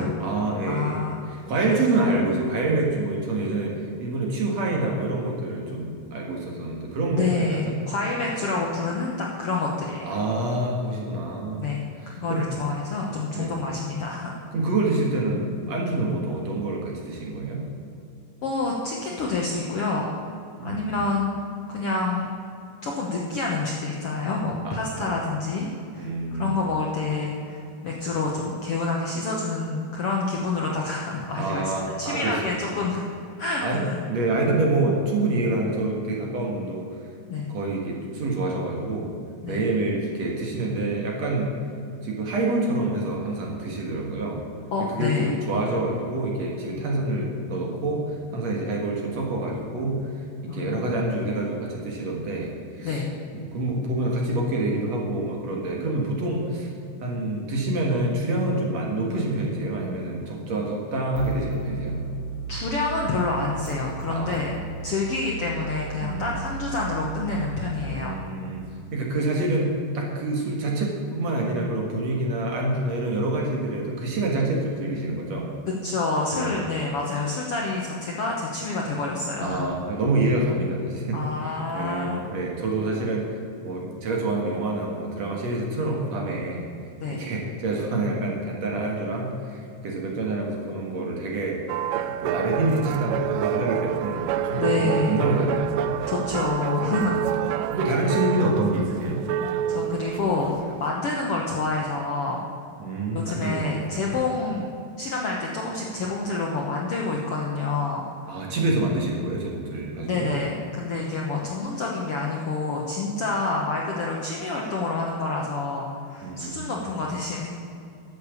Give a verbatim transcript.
아 네. 과일주는 알고 있어요. 과일 맥주 뭐 저는 예전에 일본의 츄하이나 뭐 이런 것들을 좀 알고 있었었는데 그런 건 네. 뭐예요? 과일 맥주라고 부르는 딱 그런 것들이에요. 아 그러시구나. 네. 그거를 좋아해서 좀 네. 종종 마십니다. 그럼 그걸 드실 때는 안주는 보통 어떤 걸 같이 드시는 거예요? 뭐 치킨도 될 수 있고요. 아니면 그냥 조금 느끼한 음식들 있잖아요. 뭐 아 파스타라든지 그런 거 음. 먹을 때 맥주로 좀 개운하게 씻어주는 그런 기분으로다가 마시고 있습니다. 아, 아 취미라기엔 그러시구나. 조금 아, 네, 아니 근데 뭐 충분히 이해가 가는 저 되게 가까운 분도 네. 거의 이렇게 술을 좋아하셔가지고 네. 매일매일 이렇게 드시는데 약간 지금 하이볼처럼 해서 항상 드시더라고요. 근데 어, 그게 좀 네. 좋아하셔가지고 이렇게 지금 탄산을 넣어놓고 항상 이제 하이볼 좀 섞어가지고 이렇게 여러 가지 안주 해가지고 같이 드시던데 네. 그럼 뭐 보면 같이 먹게 되기도 하고 막 그런데 그러면 보통 한 드시면은 주량은 좀 많이 높으신 편이세요? 아니면 적자 적당하게 드시는 편이세요? 주량은 별로 안 세요. 아, 그런데 즐기기 때문에 그냥 딱 한두 잔으로 끝내는 편이에요. 음, 그러니까 그 사실은 딱 그 술 자체뿐만 아니라 그런 분위기나 안주나 이런 여러 가지들에도 그 시간 자체를 좀 즐기시는 거죠? 그쵸. 술, 네, 맞아요. 술자리 자체가 제 취미가 돼버렸어요. 아, 너무 이해가 갑니다, 사실. 네, 아, 네, 저도 사실은 뭐 제가 좋아하는 영화나 뭐 드라마 시리즈 틀어놓고 밤에 네. 이렇게 제가 좋아하는 약간 간단한 안주랑 그래서 맥주 한잔 하면서 보는 거를 되게 나름 힘든 시간을 하기 때문에 저도 네. 공감이 갑니다. 좋죠. 또 다른 취미는 어떤 게 있으세요? 저 그리고 만드는 걸 좋아해서 음, 만드는 요즘에 거. 재봉 시간 날 때 조금씩 재봉틀로 뭐 만들고 있거든요. 아, 집에서 만드시는 거예요, 제품들 가지고? 네네. 근데 이게 뭐 전문적인 게 아니고 진짜 말 그대로 취미 활동으로 하는 거라서 수준 음. 높은 거 대신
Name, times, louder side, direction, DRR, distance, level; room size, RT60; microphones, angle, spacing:
voice 1, 0.0-7.8 10.0-11.7 12.0-12.4 13.4-13.6 14.5-17.7 20.6-21.0 24.6-25.1 26.0-26.6 31.3-32.6 33.6-36.9 37.5-39.1 39.5-41.5 42.0-44.4 44.9-53.0 53.3-56.7 57.0-62.0 64.1-64.4 66.0-66.4 67.9-68.6 68.9-75.5 76.3-76.6 79.4-83.2 83.6-86.6 87.1-91.6 92.2-95.9 96.8-97.1 97.7-99.2 102.8-103.8 108.3-110.3 116.2-116.7, right 2 dB, 55° right, -1 dB, 2.6 m, -27 dB
voice 2, 0.7-1.2 1.6-1.8 7.2-10.2 11.6-11.8 12.1-14.4 18.4-20.1 20.6-21.3 21.7-22.3 22.8-25.7 25.9-31.7 32.0-33.0 33.4-34.0 37.3-37.5 39.4-39.6 44.7-45.4 46.7-46.8 50.5-51.0 52.8-53.1 62.5-68.2 75.8-79.7 81.1-82.2 87.0-87.3 94.6-95.2 96.1-97.3 99.7-102.4 103.1-104.7 105.0-108.0 110.1-117.5, left 3 dB, 60° left, -2 dB, 1.6 m, -28 dB
sound 1, 61.1-67.7, right 6 dB, 35° left, 1.7 m, -35 dB
sound 2, 91.7-100.9, right 10 dB, 80° right, 1.9 m, -28 dB
12.0 x 7.8 x 8.4 m, 2.6 s
omnidirectional pair, 4.1 m